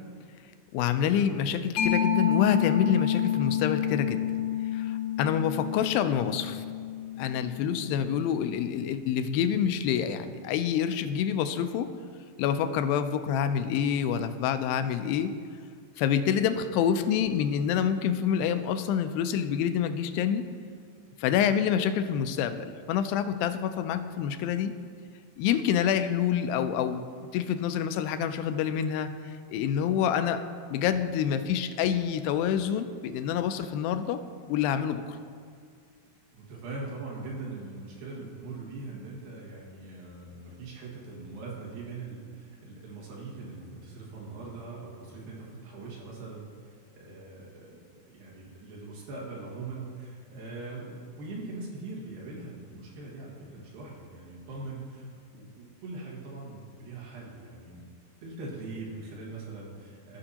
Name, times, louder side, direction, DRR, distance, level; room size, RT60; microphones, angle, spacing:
voice 1, 0.7-4.2 4.7-6.6 7.2-11.9 12.4-15.3 16.0-20.5 21.2-24.7 25.4-27.1 27.3-30.4 30.7-34.2 34.5-35.2, left 8 dB, 90° left, 9 dB, 2.4 m, -27 dB
Mallet percussion, 1.8-9.0, left 9 dB, 60° left, 2.8 m, -29 dB
voice 2, 36.3-46.5 46.9-47.8 48.1-55.0 55.3-57.8 58.2-60.2, right 3 dB, 85° right, -4 dB, 3.4 m, -41 dB
15.5 x 5.3 x 2.9 m, 2.2 s
omnidirectional pair, 4.1 m